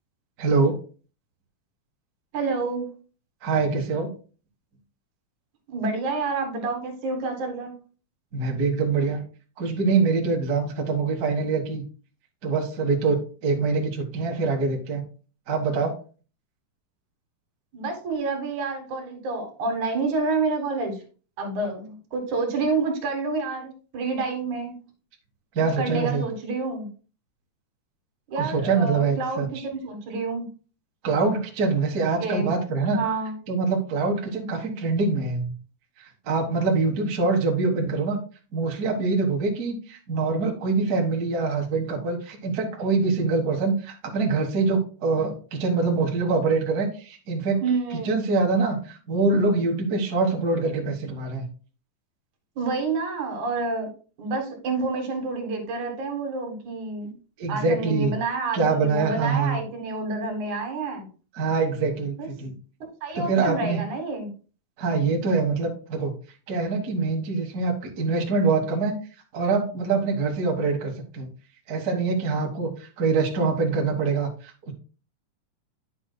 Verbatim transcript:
Hello. Hello. हाय, कैसे हो? बढ़िया यार, आप बताओ कैसे हो, क्या चल रहा है? मैं भी एकदम बढ़िया। कुछ भी नहीं, मेरी तो एग्जाम्स खत्म हो गई फाइनल ईयर की। तो बस अभी तो एक महीने की छुट्टियां हैं, फिर आगे देखते हैं। आप बताओ। बस मेरा भी यार कॉलेज तो ऑनलाइन ही चल रहा है मेरा कॉलेज। अब कुछ सोच रही हूँ, कुछ कर लूँ यार फ्री टाइम में। क्या कुछ सोचा है करने का वैसे? सोच रही हूँ कुछ यार। सोचा है मतलब है क्लाउड सच? किचन सोच रही हूँ क्लाउड किचन वैसे कि आजकल बात करें ना, हाँ। तो मतलब क्लाउड किचन काफी ट्रेंडिंग में है। आप मतलब यूट्यूब शॉर्ट्स जब भी ओपन करो ना, मोस्टली आप यही देखोगे कि नॉर्मल कोई भी फैमिली या हस्बैंड कपल, इनफैक्ट कोई भी सिंगल पर्सन अपने घर से जो किचन मतलब मोस्टली लोग ऑपरेट कर रहे हैं। इनफैक्ट हम्म। किचन से ज्यादा ना, वो लोग यूट्यूब पे शॉर्ट्स अपलोड करके पैसे कमा रहे हैं। वही ना। और बस इंफॉर्मेशन थोड़ी देते रहते हैं वो लोग कि आज हमने एग्जैक्टली ये exactly, बनाया, आज क्या हमने वो बनाया, हाँ बनाया, हाँ। इतने ऑर्डर हमें आए हैं। हाँ एग्जैक्टली बस। एग्जैक्टली। तो सही तो फिर ऑप्शन आपने, रहेगा ना ये। हाँ ये तो है मतलब देखो, क्या है ना कि मेन चीज इसमें आपकी इन्वेस्टमेंट बहुत कम है। और आप मतलब अपने घर से ही ऑपरेट कर सकते हो। ऐसा नहीं है कि हाँ आपको कोई रेस्टोरेंट ओपन करना पड़ेगा।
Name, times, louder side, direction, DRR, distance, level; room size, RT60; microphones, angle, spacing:
voice 1, 0.4-0.7 3.4-4.1 8.3-9.2 9.6-11.8 12.4-15.0 15.5-15.9 25.5-26.2 28.4-29.5 31.0-33.0 33.5-35.5 36.0-38.2 38.5-47.6 48.0-51.4 57.4-58.1 58.5-59.6 61.4-62.5 63.1-63.8 64.8-66.1 66.5-68.9 69.3-71.3 71.7-74.7, right 4 dB, 45° right, -1 dB, 1.3 m, -24 dB
voice 2, 2.3-2.9 5.7-7.7 17.7-21.0 21.4-24.7 25.8-26.9 28.3-30.5 32.2-32.5 32.8-33.4 47.6-48.3 52.6-53.9 54.2-57.1 57.5-61.1 62.2-62.3 63.0-64.3, right 3 dB, 70° right, 4 dB, 2.8 m, -28 dB
9.7 x 6.5 x 2.2 m, 0.38 s
omnidirectional pair, 3.6 m